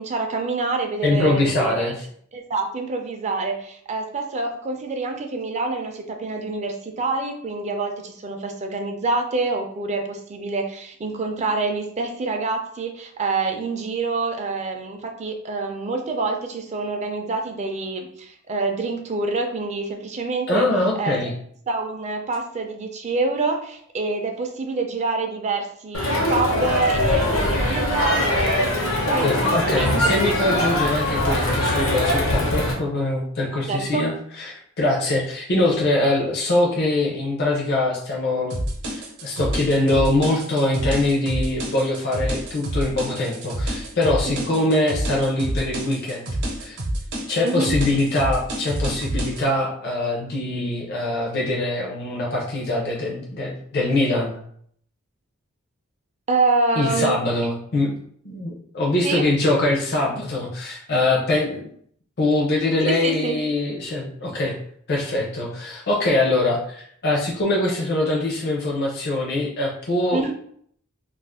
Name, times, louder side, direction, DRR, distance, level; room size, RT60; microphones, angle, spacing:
voice 1, 0.0-1.9 2.3-20.7 21.0-21.2 21.7-30.3 31.0-31.4 33.7-34.1 44.3-44.6 47.4-47.7 56.3-57.2 59.0-59.3 62.9-63.5 70.1-70.3, right 3 dB, 35° right, 4 dB, 0.4 m, -26 dB
voice 2, 1.0-2.0 20.5-21.4 29.2-38.6 38.9-46.3 46.6-46.8 47.3-54.4 56.8-58.0 58.2-61.7 62.2-64.6 64.9-70.2, left 2 dB, 55° left, -2 dB, 0.5 m, -23 dB
Crowd, 25.9-32.7, left 1 dB, 80° left, 0.8 m, -22 dB
sound 1, 38.5-49.4, right 1 dB, 65° right, 0.8 m, -28 dB
2.4 x 2.4 x 3.5 m, 0.63 s
head